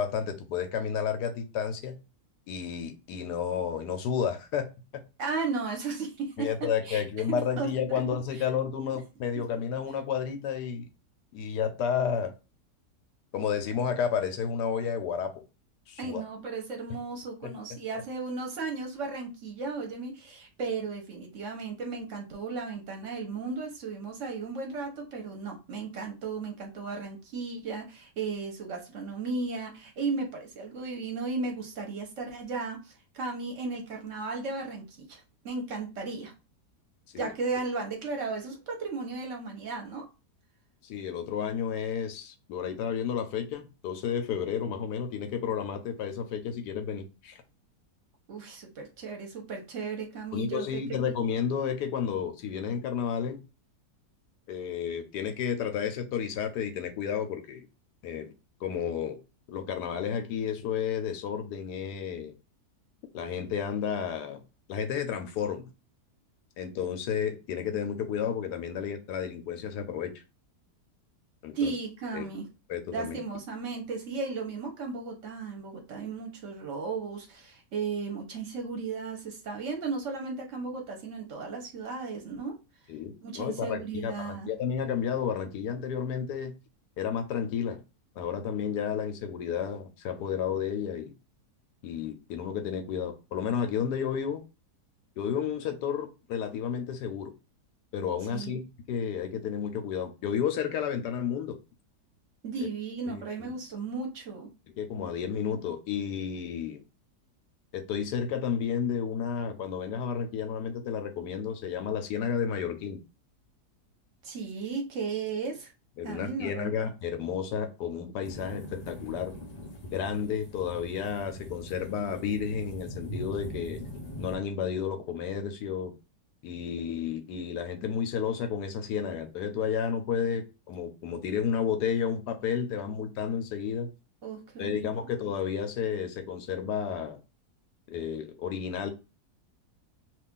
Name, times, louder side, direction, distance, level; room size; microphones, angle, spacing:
voice 1, 0.0-1.9 2.5-4.7 4.9-5.0 6.4-10.9 11.3-12.3 13.3-15.3 15.9-16.2 17.4-17.5 37.1-37.3 40.8-47.4 50.3-53.4 54.5-57.7 58.0-58.3 58.6-59.2 59.5-62.3 63.1-64.4 64.7-65.7 66.6-70.1 71.4-71.7 72.1-72.2 72.7-73.2 82.9-86.5 87.0-87.8 88.2-91.1 91.8-94.4 95.2-97.3 97.9-98.6 98.9-101.6 103.1-103.6 104.8-106.8 107.7-113.0 116.0-119.3 119.9-123.8 124.2-126.0 126.4-133.9 134.6-137.2 137.9-138.9, left 7 dB, 90° left, 1.2 m, -31 dB
voice 2, 5.2-8.0 9.4-9.5 16.0-36.3 37.2-40.1 48.3-50.7 51.1-51.2 71.5-72.5 72.9-82.6 83.2-84.5 98.3-98.6 102.4-104.5 114.2-115.7 116.0-116.7 134.2-134.9, right 4 dB, 55° right, 1.1 m, -35 dB
sound 1, 118.2-124.4, equal, 50° left, 0.4 m, -42 dB
2.9 x 2.4 x 3.6 m
omnidirectional pair, 1.7 m